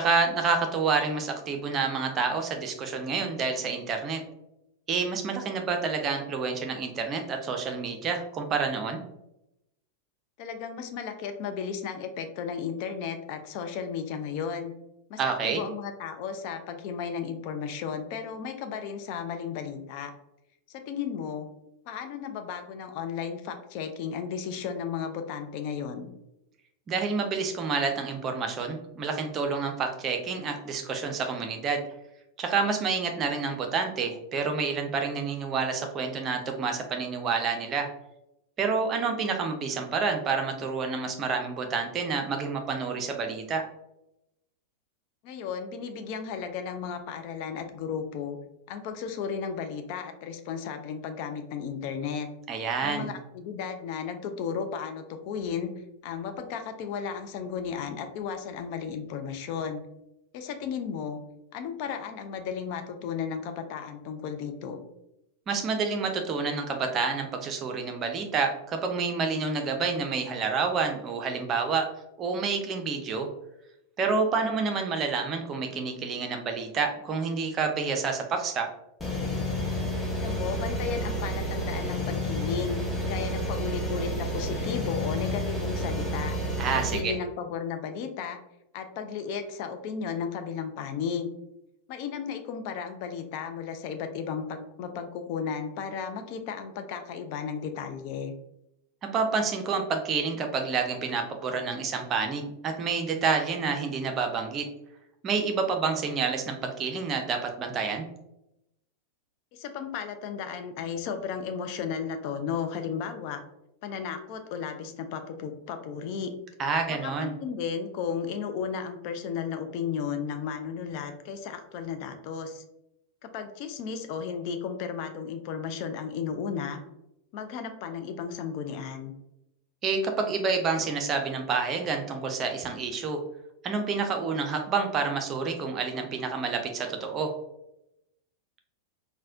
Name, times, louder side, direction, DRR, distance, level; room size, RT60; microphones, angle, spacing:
voice 1, 0.0-4.2 4.9-9.0 15.2-15.6 26.9-31.8 32.4-37.9 38.6-43.6 52.5-53.1 65.5-71.9 72.2-73.3 74.0-78.7 86.6-87.1 99.0-104.7 105.2-108.1 116.6-117.3 129.8-133.2 133.6-137.3, right 5 dB, 30° right, 4 dB, 0.5 m, -28 dB
voice 2, 10.4-14.7 15.1-20.1 20.7-21.5 21.9-26.1 45.2-48.4 48.7-52.3 52.8-55.7 56.0-59.8 60.3-61.2 61.5-64.8 80.1-82.8 83.1-86.4 86.7-88.4 88.7-91.3 91.9-98.3 109.5-113.4 113.8-116.3 116.9-122.6 123.2-126.8 127.3-129.1, left 6 dB, 45° left, 7 dB, 0.4 m, -34 dB
sound 1, 79.0-87.0, equal, 10° left, 0.7 m, -30 dB
4.0 x 2.2 x 2.6 m, 0.85 s
figure-of-eight pair, 90°, 0 cm